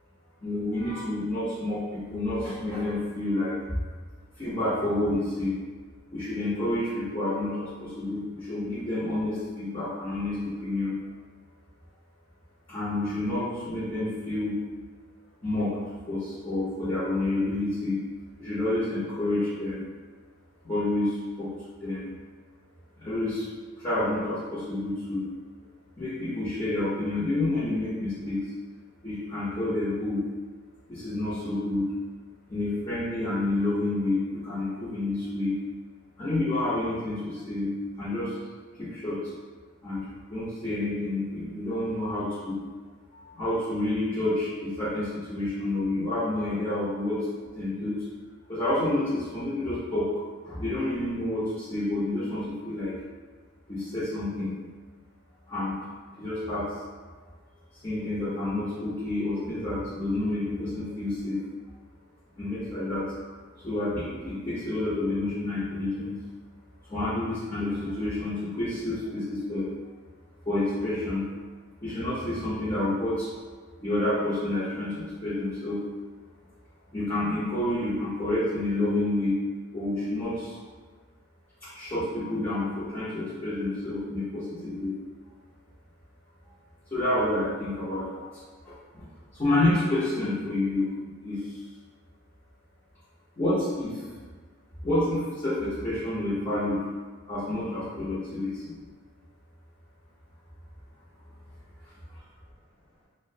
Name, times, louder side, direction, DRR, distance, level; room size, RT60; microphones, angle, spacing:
voice 1, 0.4-3.8 4.4-5.5 6.1-11.0 12.7-14.6 15.4-15.8 16.1-18.0 18.4-19.8 20.6-21.5 21.8-22.1 23.0-23.5 23.8-25.3 26.0-28.4 29.0-30.2 30.9-31.9 32.5-35.6 36.2-38.4 38.8-39.2 39.8-42.6 43.1-47.3 47.5-48.0 48.5-50.1 50.4-52.9 53.7-54.5 55.5-55.7 56.2-56.8 57.8-61.4 62.4-63.0 63.6-66.2 66.8-69.7 70.5-71.3 71.8-73.3 73.8-75.8 76.9-79.4 79.7-80.6 81.6-84.9 86.9-91.6 93.4-94.0 94.8-96.8 97.3-98.7 101.8-101.9, left 1 dB, 25° left, -12 dB, 0.5 m, -29 dB
2.4 x 2.0 x 2.6 m, 1.5 s
head